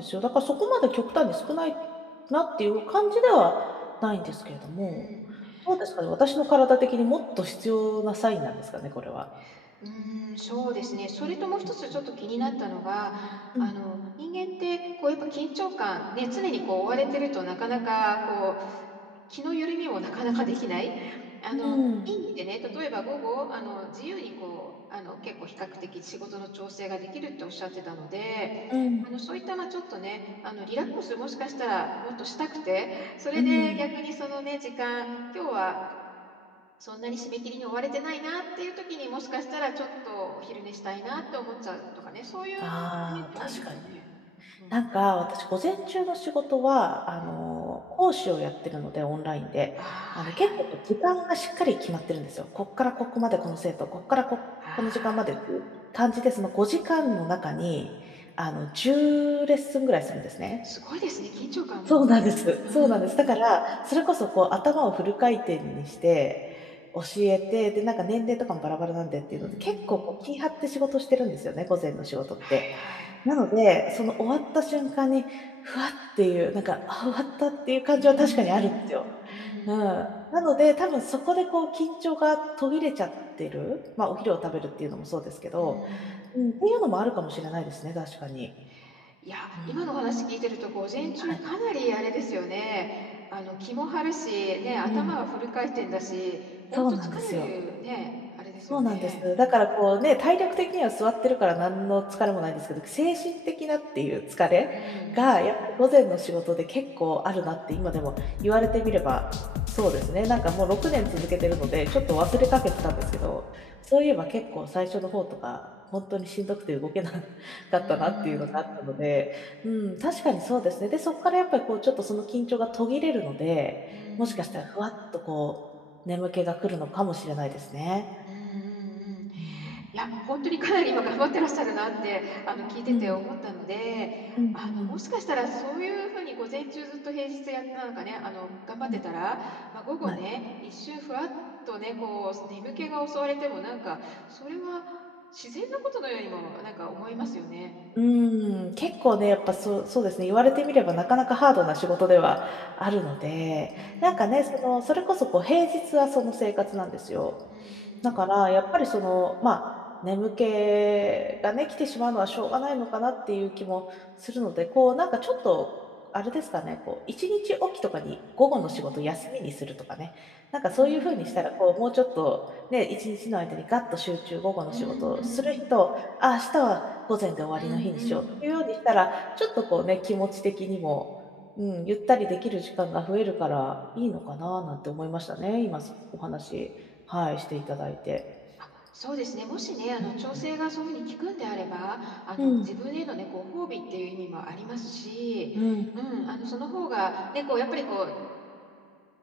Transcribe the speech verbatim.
ですよ。だからそこまで極端に少ないなっていう感じではないんですけれども、どうですかね、私の体的にもっと必要なサインなんですかね、これは。うーん、そうですね。それともう一つちょっと気になったのが、うん。あの、人間ってこうやっぱ緊張感、ね、常にこう追われてるとなかなかこう、気の緩みもなかなかできない。あうの、いいん。意味でね、例えば午後、あの、自由にこう、あの、結構比較的仕事の調整ができるっておっしゃってたので、うん。あの、そういった、ま、ちょっとね、あの、リラックスもしかしたらもっとしたくて、それでうん。逆にそのね、時間、今日はそんなに締め切りに追われてないなっていう時に、もしかしたらちょっとお昼寝したいなって思っちゃうとかね、そういう場面っああ、てあるん確かに。ですかね？うん。なんか私午前中の仕事は、あうん。の、講師をやってるので、オンラインで。ああ、あの、結構はいはい。こう時間がしっかり決まってるんですよ。こっからここまでこの生徒、こっからここの時間までっていうああ、感じで、そのごじかんの中に、あの、じゅうレッスンぐらいするんですね。すごいですね、緊張感そうも。なんです。そうなんです。だから、それこそこう頭をフル回転にして教えて、で、なんか年齢とかもバラバラなんでっていうので、うん。結構こう気張って仕事してるんですよね、午前の仕事って。はいはい。なので、その終わった瞬間に、ふわっていう、なんか、あ、終わったっていう感うじは確かにあるんですよ。ーん。ううん。ーん。なので、多分そこでこう緊張が途切れちゃってる、ま、お昼を食べるっていうのもそうですけうど、ん。うん、っていうのもあるかもしれないですね、確かに。いや、うん。今のお話聞いてると午前中はい。かなりあれですよね。あの、気も張るし、ね、うん。頭はフル回転だし、ほんそうと疲れなんですよ。るね、あれですそうなんです。よね。だからこうね、体力的には座ってるから何の疲れもないんですけど、精神的なっていう疲れうん。が、やっぱり午前の仕事で結構あるなって今でも言われてみれば、そうですね。なんかもうろくねん続けてるので、ちょっと忘れかけてたんですけど、そういえば結構最初の方とか、ほんとにしんどくて動けなかうったなっていうのがあっーん。たので、うん、確かにそうですね。で、そっからやっぱりこうちょっとその緊張が途切れるので、うもしかしたらーん。ふわっとこう、眠気が来るのかもしれないですね。うんうんうん。いうん。や、ほんとにかなり今頑張ってらっしゃるなって、あの、聞いててうん。思ったので、うんあの、もうん。しかしたらそういう風に午前中ずっと平日やなんかね、あの、頑張っうん。てたら、ま、午後はい。ね、一瞬ふわっとね、こう、眠気が襲われてもなんか、それは自然なことのようにもなんか思いますよね。うーん、結構ね、やっぱそうそうですね、言われてみればなかなかハードな仕事ではあるので、うなんかね、ん。その、それこそこう平日はその生活なんですよ。うん。だからやっぱりその、まあ、眠気がね、来てしまうのはしょうがないのかなっていう気もするので、こうなんかちょっと、あれですかね、こういちにちおきとかに午後の仕事休みにするとかね、なんかうそういう風にしたら、ん。こうもうちょっとね、いちにちの間にガッと集中、午後のうん仕事をする日うん。と、あ、明日は午前で終わりの日にしようっていうようにしたら、ちょっとこうね、気持ち的にも、うん、ゆったりできる時間が増えるからいいのかななんて思いましたね。今すお話、はい、していただいて。あ、そうですね。もしね、あの、調整がそういう風に効くんであれば、あの、うん。自分へのね、ご褒美っていう意味もありますし、うん。うん、あの、その方が、ね、こうやっぱりこう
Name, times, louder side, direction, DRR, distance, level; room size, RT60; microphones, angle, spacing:
voice 1, 0.0-1.8 2.3-5.0 5.7-9.2 13.5-13.7 21.5-22.1 28.7-29.0 33.3-33.8 42.6-43.7 44.4-50.5 50.8-54.4 54.8-55.6 55.9-60.6 61.9-72.2 72.5-83.1 83.4-88.5 89.6-89.8 91.2-91.4 94.9-95.1 96.7-97.5 98.7-109.2 109.7-115.6 115.9-124.9 125.2-125.6 126.1-128.0 129.4-129.8 132.9-133.2 134.4-135.0 138.9-139.0 140.0-140.2 148.0-157.3 157.6-159.6 160.0-165.7 166.1-176.8 177.1-181.0 181.6-186.7 187.1-188.2 192.4-192.7 195.5-195.8, left 2 dB, ahead, 0 dB, 0.9 m, -26 dB
voice 2, 4.8-5.7 9.4-18.9 19.3-21.8 22.1-25.7 25.9-28.5 28.7-35.1 35.3-35.7 36.8-42.7 43.1-44.0 44.6-44.8 47.1-47.4 49.8-50.6 54.6-55.2 60.5-62.0 62.6-63.1 69.3-69.9 72.4-73.1 77.9-78.7 79.3-79.9 85.6-86.2 88.7-96.4 96.7-96.8 97.1-98.1 98.3-99.2 104.7-105.2 112.6-113.3 117.7-118.5 123.9-124.5 128.2-141.3 141.7-145.0 145.3-147.7 153.7-154.3 157.5-158.3 168.5-168.7 170.7-171.2 174.7-175.5 177.5-178.3 188.7-198.1, right 2 dB, 35° right, 1 dB, 4.2 m, -33 dB
sound 1, 107.7-113.3, left 14 dB, 55° left, 0.5 m, -31 dB
28.0 x 25.0 x 3.7 m, 2.3 s
supercardioid pair, 145°, 0 cm